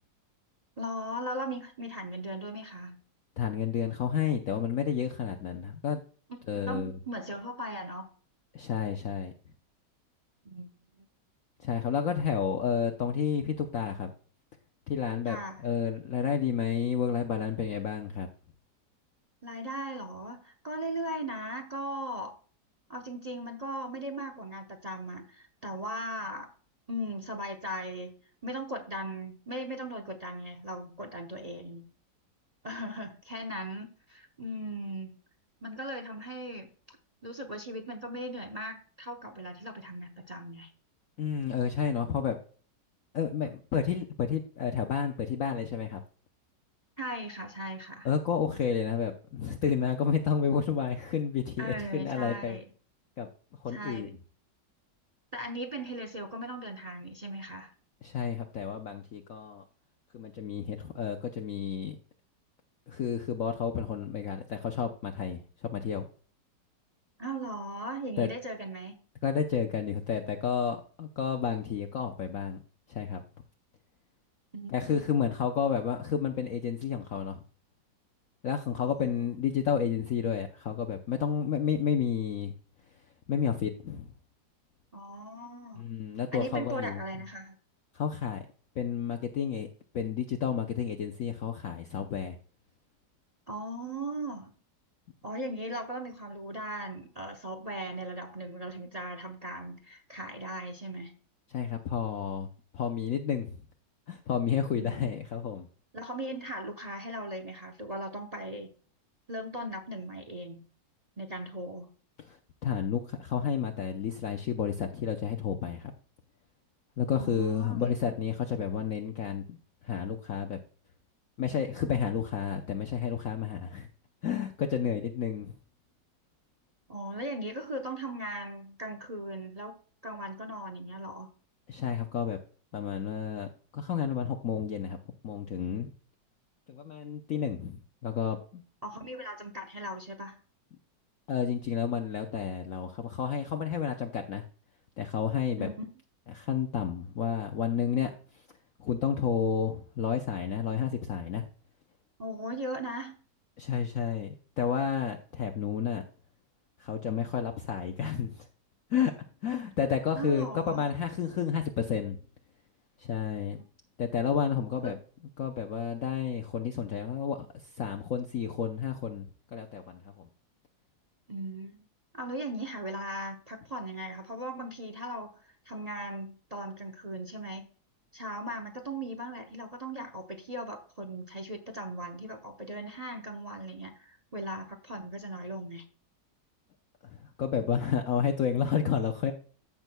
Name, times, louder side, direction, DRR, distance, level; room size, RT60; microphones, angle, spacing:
voice 1, 0.8-3.0 6.3-8.1 10.4-11.1 15.3-15.7 19.4-22.4 22.9-26.5 26.9-28.1 28.4-31.9 32.6-35.2 35.6-37.0 37.2-40.7 47.0-48.1 51.6-52.7 53.7-54.1 55.3-57.7 67.2-69.0 74.5-75.0 78.8-79.4 84.9-85.9 86.3-87.6 93.5-94.5 95.2-101.1 104.7-105.1 105.9-108.7 109.3-110.6 111.2-111.9 117.1-117.9 124.8-124.9 126.9-129.7 130.0-131.3 138.8-140.4 145.6-145.7 152.2-153.2 160.2-160.9 164.8-164.9 171.3-171.9 172.1-177.7 178.1-185.9, right 1 dB, 35° right, 5 dB, 0.6 m, -38 dB
voice 2, 3.4-6.0 6.5-7.0 8.5-9.3 11.6-14.1 14.9-18.3 41.2-42.4 43.1-46.0 48.0-52.6 53.2-53.3 53.6-54.1 58.0-59.6 60.1-61.9 62.9-66.1 68.2-68.3 69.2-72.6 72.9-73.2 74.7-77.4 78.4-82.5 83.3-84.1 85.7-87.0 87.9-88.4 88.8-89.7 89.9-92.4 101.5-102.5 102.7-103.6 104.1-105.7 112.3-112.4 112.6-115.9 117.0-119.6 119.8-120.6 121.4-123.9 124.2-125.5 131.7-132.4 132.7-133.5 133.7-135.0 135.2-135.9 136.7-138.6 141.3-144.4 145.0-145.7 146.3-148.1 148.8-151.5 153.6-156.0 156.8-158.5 158.9-159.1 159.4-162.2 163.0-163.6 164.0-165.0 165.4-170.3 187.1-189.3, left 8 dB, 60° left, 4 dB, 0.9 m, -31 dB
14.0 x 6.1 x 2.2 m, 0.42 s
omnidirectional pair, 1.9 m